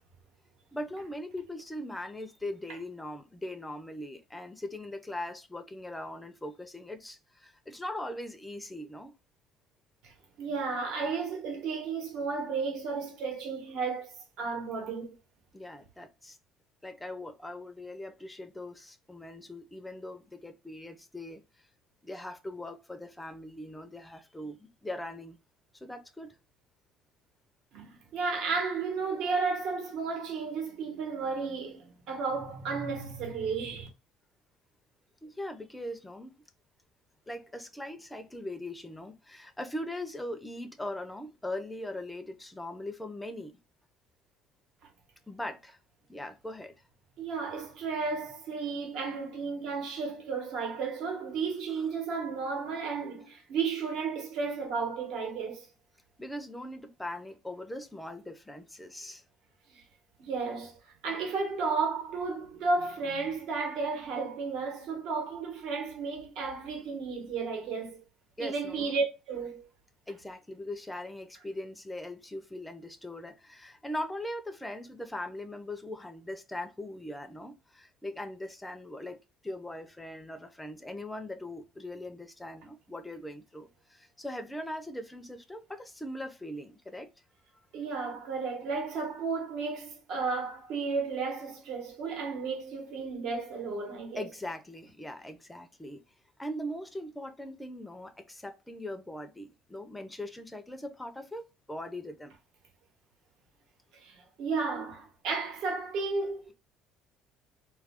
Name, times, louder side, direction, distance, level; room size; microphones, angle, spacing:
voice 1, 0.7-9.1 15.5-16.4 16.8-21.4 22.0-25.4 25.7-26.4 35.2-36.3 37.3-43.6 45.3-45.8 46.1-46.7 56.2-59.2 68.4-68.9 70.1-87.1 94.1-96.0 96.4-102.4, left 1 dB, 5° left, 0.4 m, -40 dB
voice 2, 10.0-15.1 27.7-33.9 47.2-55.7 59.7-59.8 60.2-68.0 68.4-69.6 87.7-94.3 103.9-106.5, right 4 dB, 70° right, 1.0 m, -33 dB
2.3 x 2.2 x 3.4 m
cardioid pair, 115°, 0 cm